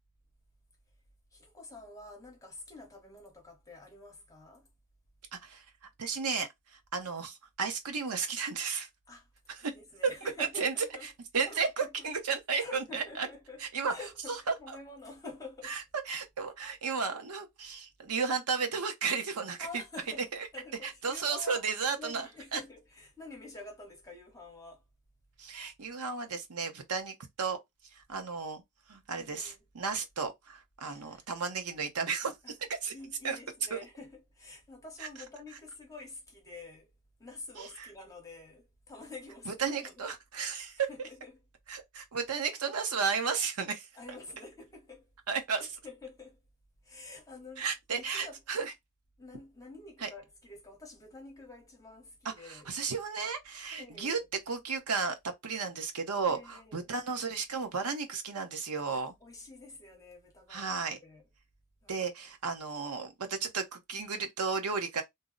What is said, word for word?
ひろこさんは何か好きな食べ物とかってありますか？あ、私ね、あの、アイスクリームが好きなんです。あ、いいですね。全然、全然クッキングじゃないよね。今、食べ物。でも今、あの、夕飯食べたばっかりでお腹いっぱいで、で、とそろそろデザートな、何、何召し上がったんですか、夕飯は。夕飯はですね、豚肉と、あの、あれです、ナスと、あの、玉ねぎの炒め物、なんかいい、全然いいです普通。ね。私も豚肉すごい好きで、ナスも好きなので、玉ねぎも好きなので。豚肉と、豚肉とナスは合いますよね。ありますね。合います。あの、で、肉は、な、何肉がはい。好きですか？私、豚肉が一番好きあ、で。私はね、牛っえて高級感たっぷりなんですけえど、豚ええのそれしかもバラ肉好きなんですあ、よ。美味しいですよね、豚バラ肉っはい。て。あ、で、あの、またちょっとクッキングと料理が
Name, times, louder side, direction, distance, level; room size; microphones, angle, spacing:
voice 1, 1.3-4.7 9.1-9.3 9.6-11.1 11.4-12.1 12.6-15.8 19.6-20.3 20.5-21.7 22.0-24.8 29.1-29.7 30.9-31.3 32.4-32.6 32.9-36.9 37.2-40.2 40.9-41.4 43.9-45.1 45.6-46.4 46.8-47.7 47.9-48.4 49.2-52.7 53.8-54.3 56.3-56.9 58.9-61.2 61.8-62.1 62.4-62.5, left 3 dB, 15° left, 0.9 m, -48 dB
voice 2, 5.3-5.6 6.0-8.9 10.4-10.7 11.3-12.6 12.9-13.0 13.6-13.9 14.5-14.8 15.7-19.6 20.3-20.5 20.8-22.2 22.5-22.6 25.4-27.6 27.9-28.6 28.9-32.4 32.8-32.9 33.2-33.4 33.7-33.8 37.6-37.9 39.5-41.1 41.7-43.9 45.3-45.7 47.6-48.7 50.0-50.1 52.7-54.2 54.5-59.1 60.5-61.0 61.9-65.0, right 5 dB, 85° right, 0.8 m, -33 dB
2.7 x 2.0 x 3.6 m
head